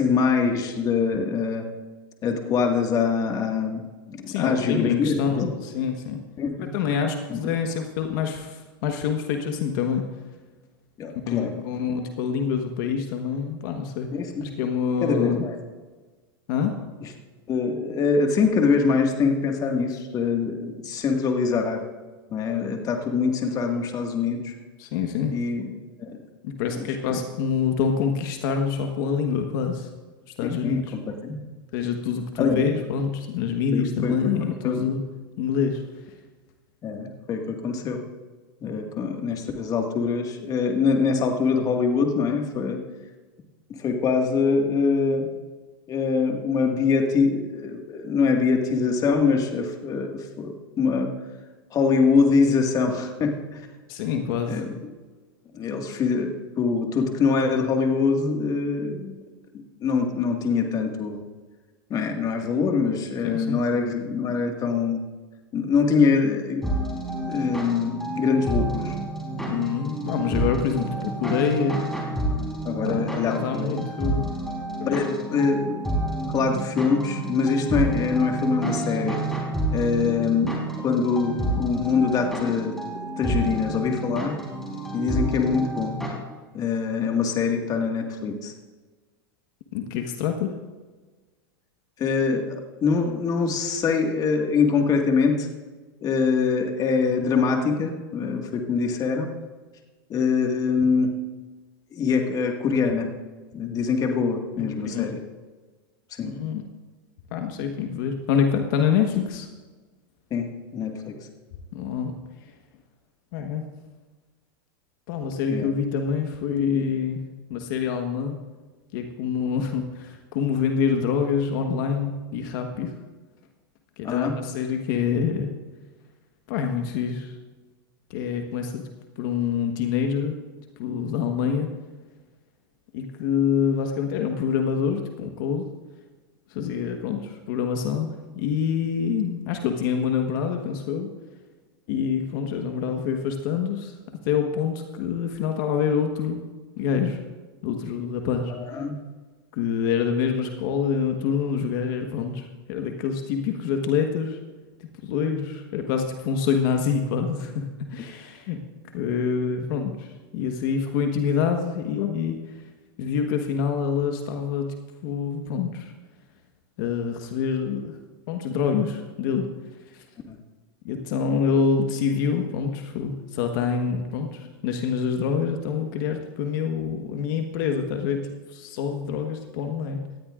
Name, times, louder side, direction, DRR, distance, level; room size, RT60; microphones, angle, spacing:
voice 1, 0.0-1.7 2.2-3.8 4.1-5.5 6.4-6.7 7.3-7.4 11.0-11.6 14.1-14.5 15.0-15.6 17.0-17.1 17.5-21.8 22.3-24.5 25.3-25.7 26.0-26.2 26.7-26.9 30.4-31.4 32.4-32.9 33.7-34.1 34.6-34.9 36.8-38.0 38.6-42.8 43.7-45.3 45.9-51.1 51.7-53.6 54.5-54.8 55.5-59.1 59.8-61.2 61.9-65.0 65.5-66.7 67.3-68.9 72.6-73.8 74.9-75.7 76.3-79.2 79.7-82.7 83.2-84.4 84.9-85.9 86.5-88.5 92.0-95.5 96.0-99.3 100.1-101.1 101.9-103.1 103.5-105.2 106.2-106.3 110.3-111.1 115.5-115.7 124.0-124.4 148.5-148.9 170.3-170.4, left 5 dB, 30° left, 3 dB, 1.8 m, -24 dB
voice 2, 4.3-6.2 6.6-10.0 11.1-14.1 14.4-15.4 16.5-16.7 24.8-25.4 26.4-29.9 30.4-30.9 31.7-35.0 35.4-35.8 53.9-54.6 63.2-63.6 69.5-70.9 71.2-71.8 72.8-74.2 74.8-75.5 89.7-90.5 104.6-105.1 106.2-106.6 107.3-109.5 111.7-112.1 113.3-113.6 115.1-117.2 117.5-118.4 118.9-122.9 124.0-125.5 126.5-127.3 128.1-128.8 129.2-130.4 130.8-131.7 132.9-135.6 136.5-138.1 138.3-141.1 141.9-143.9 144.2-146.4 146.8-147.2 147.6-148.5 149.6-154.4 155.0-158.6 158.9-160.1 160.3-162.4 163.0-164.7 165.0-165.9 166.8-167.9 168.3-169.5 170.8-180.1, left 7 dB, 60° left, 4 dB, 1.3 m, -26 dB
sound 1, 66.6-86.1, right 2 dB, 5° left, 3.8 m, -29 dB
18.0 x 13.0 x 2.5 m, 1.3 s
supercardioid pair, 125°, 12 cm